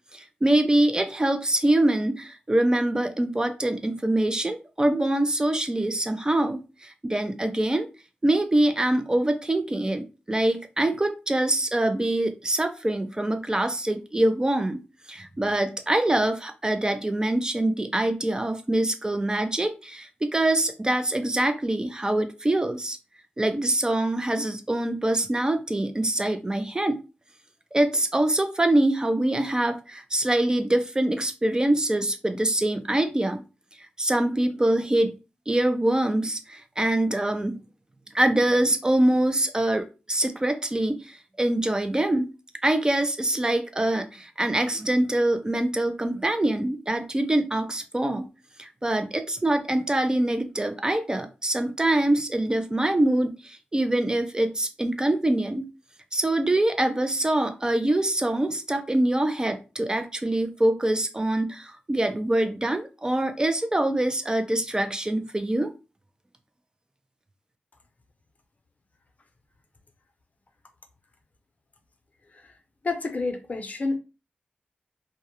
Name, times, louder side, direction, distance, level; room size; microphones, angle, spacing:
voice 1, 0.1-7.9 8.2-14.8 15.1-23.0 23.4-27.0 27.7-33.4 33.8-35.2 35.5-37.6 38.1-42.3 42.6-48.3 48.6-55.6 56.1-65.7, right 1 dB, 20° right, 0.3 m, -24 dB
voice 2, 72.8-74.0, left 3 dB, 45° left, 0.5 m, -29 dB
2.2 x 2.0 x 2.9 m
cardioid pair, 65°, 4 cm